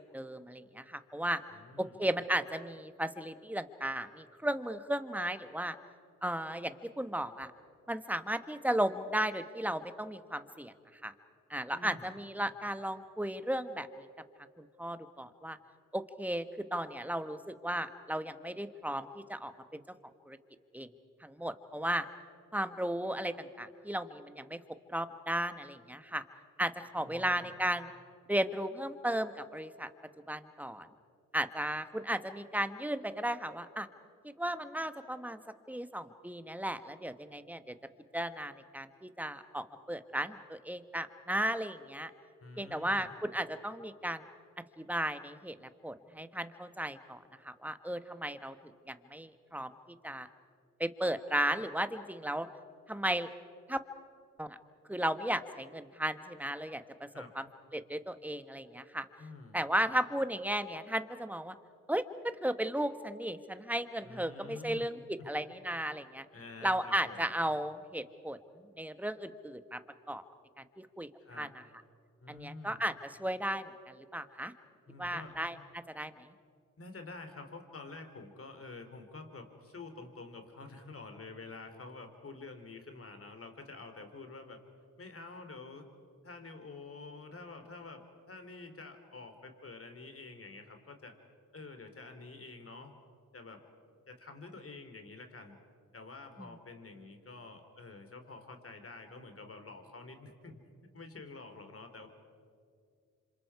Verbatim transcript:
เดิมอะไรอย่างเงี้ยค่ะเพราะว่าอืโอเคมมันอาจจะมีฟัซิลิตีต่างๆมีเครื่องมือเครื่องไม้หรือว่าเอ่ออย่างที่คุณบอกอะมันสามารถที่จะล้มได้โดยที่เราไม่ต้องมีความเสี่ยงอะค่ะอ่าเราอาจจะมีละการลองคุยเรื่องแบบนี้กับทางคุณพ่อดูก่อนว่าโอเคคือตอนเนี้ยเรารู้สึกว่าเรายังไม่ได้พร้อมที่จะออกมาเป็นเจ้าของธุรกิจเองทั้งหมดเพราะว่าความรู้อะไรต่างๆที่เรามีมันยังไม่ครบรอบด้านอะไรอย่างเงี้ยค่ะ อาจจะขอเวลาในการเรียนรู้เพิ่มเติมกับบริษัทปัจจุบันก่อนอาจจะคุณอาจจะมีการยื่นไปก็ได้ค่ะว่าอะคิดว่ามันน่าจะประมาณสักปีสองปีเนี้ยแหละแล้วเดี๋ยวยังไงเนี่ยเดี๋ยวจะพิจารณาในการที่จะออกมาเปิดร้านของตัวเองตามหน้าอะไรอย่างเงี้ยอืเพียงแต่ว่ามคุณอาจจะต้องมีการอธิบายในเหตุและผลให้ท่านเข้าใจก่อนนะคะว่าเออทำไมเราถึงยังไม่พร้อมที่จะไปเปิดร้านหรือว่าจริงๆแล้วทำไมถ้า คือเราไม่อยากใช้เงินท่านใช่ไหมเราอยากจะประครับสบความสำเร็จด้วยตัวเองอะไรอย่างเงี้ยค่ะอืมแต่ว่าถ้าพูดในแง่เนี้ยท่านก็จะมองว่าเฮ้ยก็เธอเป็นลูกฉันนี่ฉันให้เงินอืเธอก็ไม่ใช่เรื่องผิดอะไรมนี่นาอะไรอย่างเงี้ยอาเราครับผมอาจจะเอาเหตุผลในเรื่องอื่นๆมาประกอบในการที่คุยกับครับท่านน่ะค่ะอือันเนี้ยก็ม อาจจะช่วยได้เหมือนกันหรือเปล่าคะคิดว่าอืมก็ได้น่าจะได้ไหมน่าจะได้ครับเพราะตอนแรกผมก็เออผมก็แบบสู้ตรงๆกับเขาตลอดเลยเวลาเขาแบบพูดเรื่องนี้ขึ้นมาเนาะเราก็จะเอาแต่พูดว่าแบบไม่เอาเดี๋ยวถ้านิวโอถ้าแบบถ้าแบบถ้านี่จะออกไปเปิดอันนี้เองอย่างเงี้ยครับก็จะเออเดี๋ยวจะอันนี้เองเนาะจะแบบจะทำด้วยตัวเองอย่างงี้แล้วกันแต่ว่าพอเป็นอย่างงี้ก็เอ่อก็พอเข้าใจได้ก็เหมือนกับแบบหลอกเขานิดหนึ่งไม่เชิงหลอกหรอกเนาะแต่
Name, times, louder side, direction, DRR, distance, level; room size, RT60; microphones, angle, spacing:
voice 1, 0.1-1.4 1.8-5.7 6.2-7.5 7.9-10.7 11.0-11.1 11.5-14.1 14.6-15.6 15.9-19.8 20.3-20.4 20.7-20.9 21.2-22.0 22.5-24.6 24.9-26.2 26.6-27.9 28.3-29.9 30.3-30.9 31.3-33.9 34.2-35.4 35.7-37.7 38.1-42.1 42.6-44.2 44.8-48.5 48.9-49.7 50.0-50.3 50.8-52.5 52.9-53.3 53.7-53.8 54.4-54.6 54.9-56.8 57.4-57.5 57.7-59.0 59.5-61.5 61.9-66.2 66.6-68.4 68.8-69.8 70.1-70.2 70.6-70.7 71.0-71.1 71.4-71.5 72.3-74.5 75.0-76.2 96.4-96.5, right 1 dB, 5° right, 10 dB, 1.3 m, -35 dB
voice 2, 1.5-2.0 11.7-12.1 27.0-27.6 42.4-43.1 57.1-57.3 59.2-59.6 64.0-64.8 66.3-67.3 71.2-71.5 72.2-72.8 74.9-75.6 76.8-84.6 85.0-85.9 86.2-91.1 91.5-92.9 93.3-93.6 94.1-95.6 95.9-100.6 100.9-102.1, left 3 dB, 40° left, 6 dB, 3.3 m, -48 dB
27.0 x 26.0 x 4.8 m, 2.3 s
supercardioid pair, 55°, 34 cm